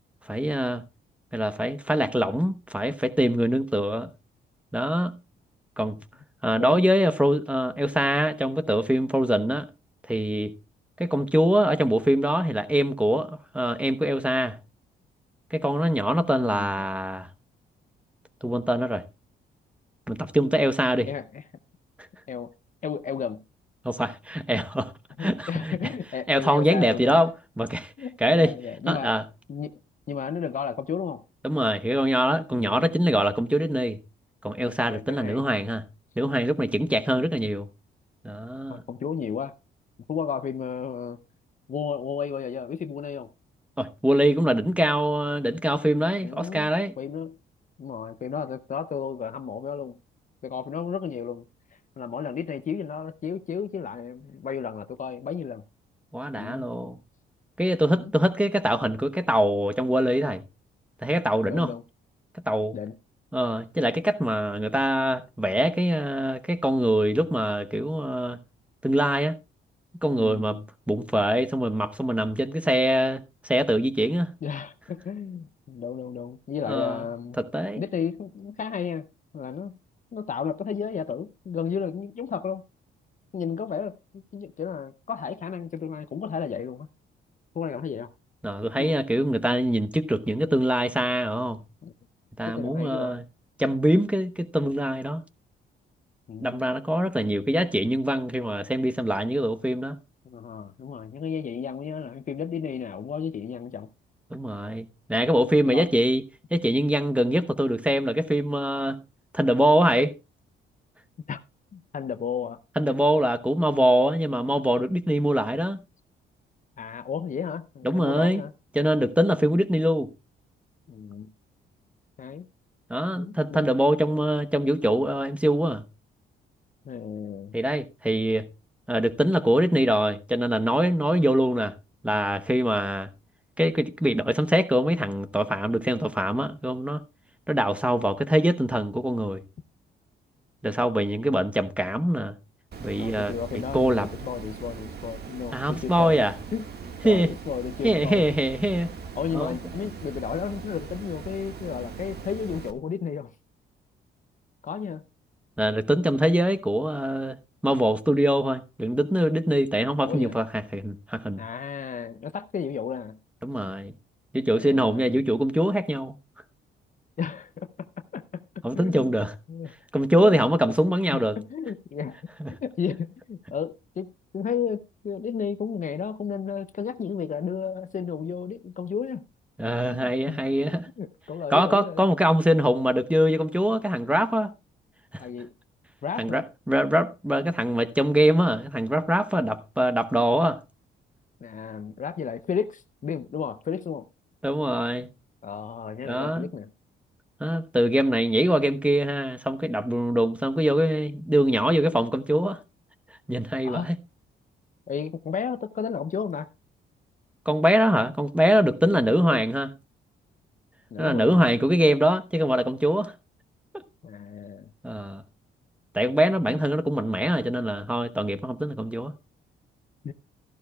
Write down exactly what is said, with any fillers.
Phải, ờ, gọi là phải phải lạc lõng, phải phải tìm người nương tựa đó. Còn ờ, đối với Fro ờ, Elsa á, trong cái tựa phim Frozen á, thì cái công chúa ở trong bộ phim đó thì là em của ờ, em của Elsa. Cái con nó nhỏ nó tên là, tôi quên tên nó rồi, mình tập trung tới Elsa đi. eo eo eo eo gần. Không phải eo eo thon dáng đẹp gì đó mà kể, kể đi. Dạ, Nó, nhưng mà à, nhưng, nhưng mà nó được gọi là công chúa đúng không? đúng rồi, thì cái con nho đó con nhỏ đó chính là gọi là công chúa Disney, còn Elsa được tính là nữ Ok. hoàng ha. Nữ hoàng lúc này chững chạc hơn rất là nhiều đó. Thôi, công chúa nhiều quá. Phú có coi phim uh, vua vua bao giờ chưa? Biết phim vua này không? Ôi, Wall-E cũng là đỉnh cao, đỉnh cao phim đấy, Ừ, Oscar đấy. phim đó đúng rồi, phim đó đó tôi gọi hâm mộ cái đó luôn. Tôi coi phim đó rất là nhiều luôn. Là mỗi lần Disney chiếu trên đó, nó chiếu chiếu chiếu lại bao nhiêu lần là tôi coi bấy nhiêu lần. Quá Ừ. đã luôn. Cái tôi thích tôi thích cái cái tạo hình của cái tàu trong Wall-E thầy. Thầy thấy cái tàu đỉnh Đúng không? đúng. Cái tàu, Định. ờ với lại cái cách mà người ta vẽ cái ờ, cái con người lúc mà kiểu ờ, tương lai á, con người Ừ. mà bụng phệ xong rồi mập xong rồi nằm trên cái xe xe tự di chuyển á. Đúng đúng đúng. Với lại ờ, uh, Thực tế. Disney cũng khá hay nha. Là nó nó tạo ra cái thế giới giả tưởng gần như là giống thật luôn. Nhìn có vẻ là kiểu là có thể khả năng trong tương lai cũng có thể là vậy luôn á. Không ai cảm thấy vậy không? Ờ, tôi thấy ờ, kiểu người ta nhìn trước được những cái tương lai xa đúng không, người Rất ta là muốn hay luôn. ờ, châm biếm cái cái tương lai đó. Ừ. Đâm ra nó có rất là nhiều cái giá trị nhân văn khi mà xem đi xem lại những cái bộ phim đó. Ờ, đúng rồi, những cái giá trị nhân văn mới nhớ là cái phim Disney nào cũng có giá trị nhân văn ở trong. Đúng rồi nè, cái bộ phim mà giá Đó. trị giá trị nhân văn gần nhất mà tôi được xem là cái phim uh, Thunderbolt á thầy. Thunderbolt à? Thunderbolt là của Marvel á, nhưng mà Marvel được Disney mua lại đó. À ủa vậy hả? Đúng Em mua lại rồi, hả? cho nên được tính là phim của Disney luôn Ừ. Đấy. đó. Th- Thunderbolt trong ờ, trong vũ trụ ờ, em xê u á. Ừ. Thì đây thì ờ, được tính là của Disney rồi, cho nên là nói nói vô luôn nè, là khi mà cái cái, cái biệt đội sấm sét của mấy thằng tội phạm được xem tội phạm á, không, nó nó đào sâu vào cái thế giới tinh thần của con người, đào sâu về những cái bệnh trầm cảm nè, bị Không, tôi ờ, chưa coi phim bị đó, cô đừng lập. đừng spoil, đừng spoil, đừng spoil. No, À không tôi chưa coi. spoil à. Ờ, đừng spoil, tôi chưa He coi. he he he. Ủa nhưng mà Ờ, mấy bị bị đổi đó nó được tính vô cái, cái gọi là cái thế giới vũ trụ của Disney không? Có nha. là được tính trong thế giới của ờ, Marvel Studio thôi, đừng tính Disney tại nó không phải Ủa phim vậy? hoạt hình hoạt hình. À nó tách cái vũ trụ nè. Đúng rồi, vũ trụ siêu anh hùng nha, vũ trụ công chúa khác nhau, không tính chung được. Công chúa thì không có cầm súng bắn nhau được. Ừ, chứ tôi thấy Disney cũng ngày đó cũng nên ờ, cân nhắc những việc là đưa xin hùng vô Dis- công chúa nha. Ờ, hay á, hay á. Cũng là ý có tưởng có có một cái ông siêu anh hùng mà được đưa cho công chúa, cái thằng Rap á. là gì? Rap Thằng hả? Rap, Rap, Rap cái thằng mà trong game á, cái thằng Rap Rap á, đập ờ, đập đồ á. À, Rap với lại Felix, biết không? Đúng rồi, Felix đúng không? Đúng rồi Ờ, nhớ nè, đó. Felix nè. Đó, từ game này nhảy qua game kia ha, xong cái đập đùng đùng, xong cái vô cái đường nhỏ vô cái phòng công chúa, nhìn hay Ờ, vậy. Ê, con bé đó có có tính là công chúa không ta? Con bé đó hả? Con bé đó được tính là nữ hoàng ha, nó Nữ là nữ hoàng. hoàng của cái game đó chứ không phải là công chúa. À, Ờ, tại con bé nó bản thân nó cũng mạnh mẽ rồi, cho nên là thôi tội nghiệp nó không tính là công chúa.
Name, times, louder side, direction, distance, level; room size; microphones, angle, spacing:
voice 1, 0.3-0.8 1.3-4.1 4.7-5.1 5.8-6.0 6.4-9.7 10.1-10.5 11.0-14.6 15.5-17.3 18.4-19.0 20.1-21.1 23.8-24.9 25.2-25.7 26.3-27.3 27.6-27.9 28.2-28.5 28.9-29.2 31.4-34.0 34.4-35.8 36.2-37.7 38.2-38.8 43.8-46.9 56.1-57.0 57.6-60.4 61.0-61.7 62.5-62.8 63.3-68.4 68.8-69.4 70.0-70.6 70.9-74.3 76.7-77.0 77.4-77.8 88.4-91.6 92.4-93.2 93.6-95.2 96.4-100.0 104.3-106.2 106.5-109.0 109.3-110.1 112.8-115.8 117.8-118.4 118.7-120.1 122.9-125.8 127.5-128.5 128.9-131.7 132.0-133.1 133.6-137.0 137.5-139.4 140.6-142.4 142.8-143.3 143.7-144.1 145.5-146.3 147.0-147.3 147.8-148.9 149.3-149.5 155.6-157.4 157.6-161.4 163.4-163.9 164.3-166.1 168.6-169.3 169.9-171.4 172.4-172.5 179.6-180.9 181.5-184.5 185.1-185.3 186.2-186.4 186.7-190.6 194.4-195.1 196.0-196.5 197.4-202.6 203.3-204.0 207.5-209.7 211.0-213.1 214.8-215.2 215.9-219.1, equal, 5° right, 0.9 m, -23 dB
voice 2, 16.4-16.7 21.0-21.4 22.3-22.5 22.8-23.4 25.2-27.2 28.0-29.1 29.5-29.8 30.1-31.2 32.5-32.9 34.6-35.4 37.1-37.3 38.7-39.5 40.1-41.2 41.7-43.3 46.2-46.7 47.0-47.4 47.8-50.0 50.4-51.5 52.0-55.6 56.4-56.7 57.9-58.1 61.5-61.8 62.7-62.9 70.1-70.6 74.4-77.4 77.8-79.1 79.3-79.8 80.1-82.6 83.3-86.9 87.5-88.1 88.8-88.9 91.8-91.9 92.5-93.1 96.3-96.7 100.3-103.9 105.7-105.9 111.3-111.4 111.7-112.6 116.8-118.5 120.9-121.3 122.2-122.5 123.1-123.7 126.8-127.5 143.0-146.2 146.5-146.7 147.0-148.3 149.1-153.3 154.6-155.0 160.0-160.3 161.4-163.2 164.4-165.3 167.2-167.9 168.1-169.1 169.5-169.7 170.2-170.7 171.1-172.2 172.6-179.2 179.8-180.4 181.0-182.0 185.2-185.5 186.0-186.4 191.4-194.1 195.4-196.7 203.6-203.9 204.9-206.5 208.8-209.4 210.9-211.4 214.0-214.7 216.5-216.6 220.0-220.1, left 7 dB, 40° left, 0.6 m, -33 dB
Water, 142.7-152.7, right 5 dB, 55° right, 1.7 m, -40 dB
13.5 x 11.5 x 2.3 m
cardioid pair, 90°, 20 cm